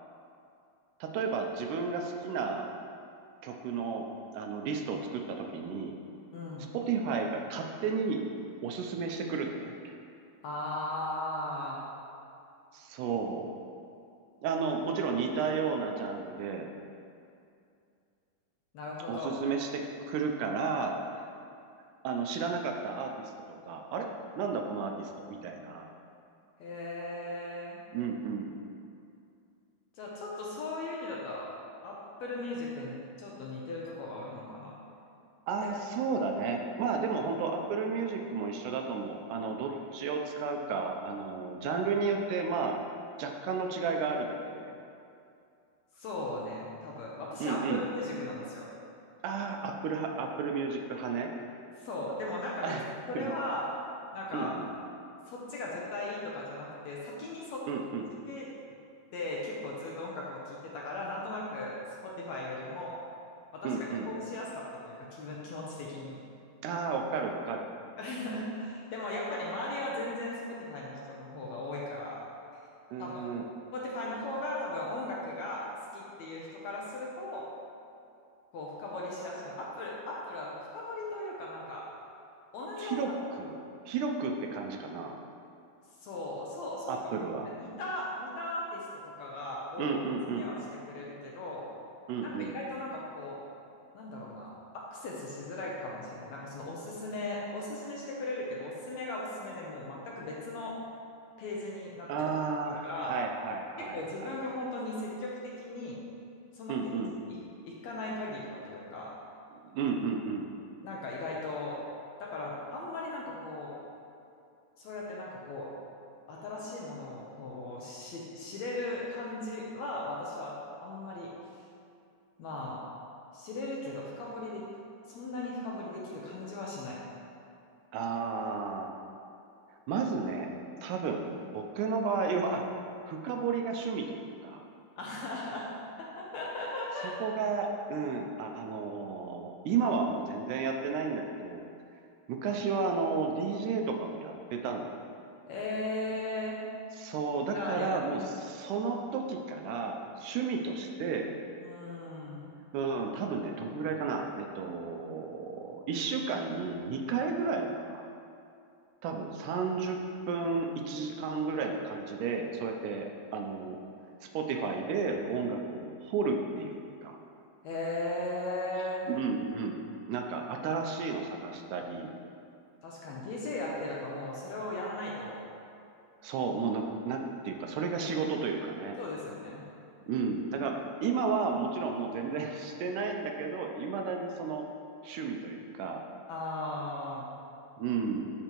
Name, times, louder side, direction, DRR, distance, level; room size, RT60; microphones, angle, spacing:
voice 1, 1.0-2.7 3.4-4.1 4.3-6.0 6.7-8.3 8.6-10.0 12.7-13.6 14.4-16.7 19.1-21.0 22.0-23.3 23.7-24.1 24.4-25.9 27.9-28.5 35.5-42.8 43.2-44.8 47.4-47.8 49.2-51.3 52.6-52.9 53.1-53.3 54.3-54.7 57.7-58.1 63.6-64.1 66.6-67.7 72.9-73.4 82.8-83.1 83.4-83.6 83.9-85.2 86.9-87.5 89.8-90.4 92.1-92.6 102.1-104.3 106.7-107.1 109.7-110.5 127.9-128.9 129.9-130.5 130.8-132.7 133.0-134.6 137.0-141.7 142.3-144.9 147.0-151.3 152.7-158.1 159.0-163.8 164.2-167.2 169.1-169.8 170.1-172.2 176.2-179.0 180.1-184.7 185.0-186.0 187.8-188.3, right 5 dB, 80° right, 3 dB, 2.0 m, -33 dB
voice 2, 6.3-6.7 10.4-11.8 18.7-19.3 26.6-27.8 30.0-31.5 31.8-34.8 35.6-35.7 46.0-48.7 51.8-52.8 53.1-53.7 54.1-54.6 55.3-57.6 58.2-58.5 59.1-61.8 62.0-63.0 63.5-66.2 68.0-72.2 73.0-73.1 73.7-75.6 75.9-77.5 78.5-81.8 82.5-83.1 86.0-87.0 87.6-88.8 89.2-90.0 90.4-90.6 90.9-91.7 92.2-93.4 93.9-94.5 94.9-100.8 101.4-102.1 102.8-103.2 103.8-106.0 106.5-106.8 107.3-107.4 107.6-109.1 110.8-111.8 112.2-113.7 114.8-115.7 116.3-120.5 120.8-121.3 122.4-122.8 123.3-124.6 125.1-127.0 135.0-135.7 136.0-137.1 145.5-146.6 147.5-148.3 151.6-152.5 167.6-169.1 172.8-175.4 179.0-179.6 186.3-187.3, left 2 dB, 70° left, -3 dB, 1.8 m, -37 dB
12.0 x 4.5 x 3.0 m, 2.5 s
omnidirectional pair, 3.7 m